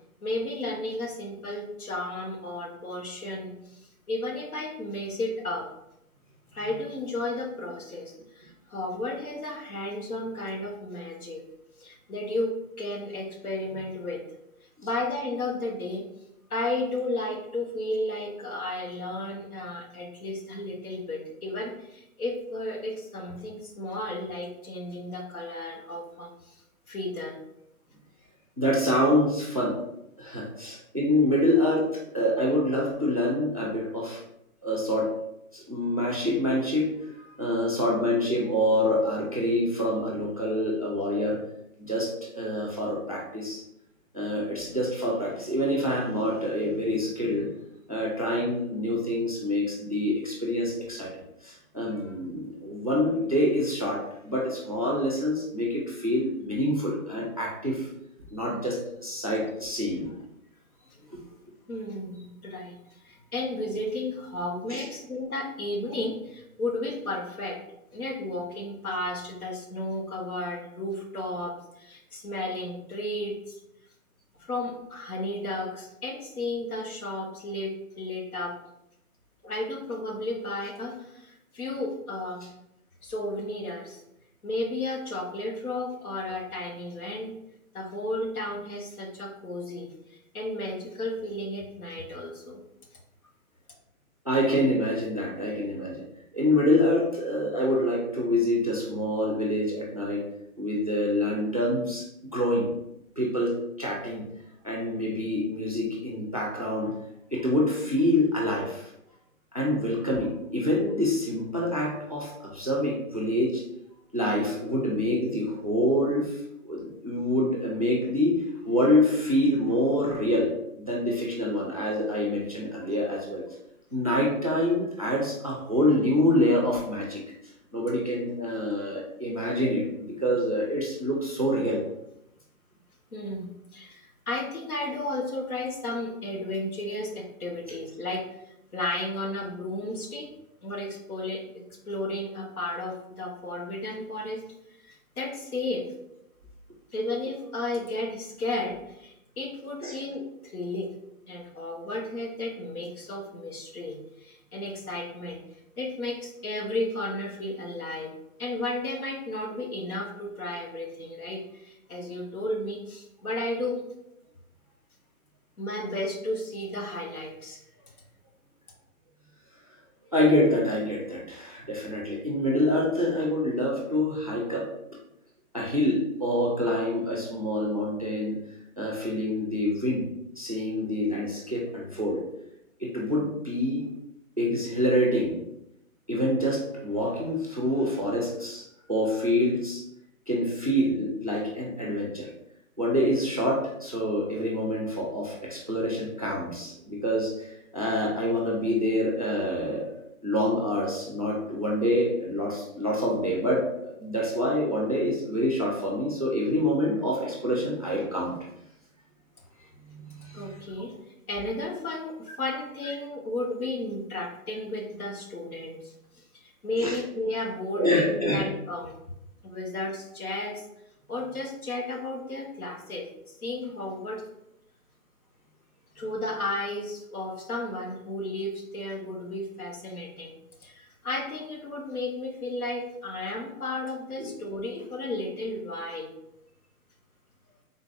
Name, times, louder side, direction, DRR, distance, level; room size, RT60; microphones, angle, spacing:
voice 1, 0.2-5.6 6.5-11.4 11.8-14.2 14.8-16.0 16.5-26.6 26.9-27.4 60.9-61.1 61.7-62.8 63.0-67.6 67.9-73.6 74.5-78.5 79.4-82.4 83.0-84.0 84.4-87.3 87.7-92.6 133.1-140.3 140.6-141.4 141.9-144.4 144.8-145.9 146.9-151.0 151.3-155.4 155.8-163.8 165.6-167.6 210.3-210.9 211.3-215.9 216.3-219.0 219.4-220.6 221.1-224.2 225.9-230.4 230.6-236.1, left 2 dB, 80° left, 1 dB, 1.2 m, -33 dB
voice 2, 28.6-29.8 30.2-34.2 34.6-35.1 35.5-36.9 37.2-41.4 41.9-43.6 44.1-47.5 47.9-51.1 51.4-57.9 58.3-60.1 64.7-64.9 94.2-96.0 96.3-100.2 100.6-102.1 102.3-102.7 103.2-104.3 104.6-106.9 107.3-108.9 109.5-113.6 114.1-120.5 120.9-123.4 123.9-127.2 127.7-131.8 149.8-150.0 170.1-174.6 175.5-178.4 178.8-180.1 180.4-182.2 182.8-183.9 184.4-185.4 186.1-189.8 190.3-192.3 192.8-199.9 200.2-208.3 209.9-210.6 216.8-217.0 217.8-218.4 234.2-234.3, left 1 dB, 25° right, -3 dB, 0.4 m, -26 dB
3.8 x 3.8 x 2.6 m, 0.83 s
hypercardioid pair, 165°, 43 cm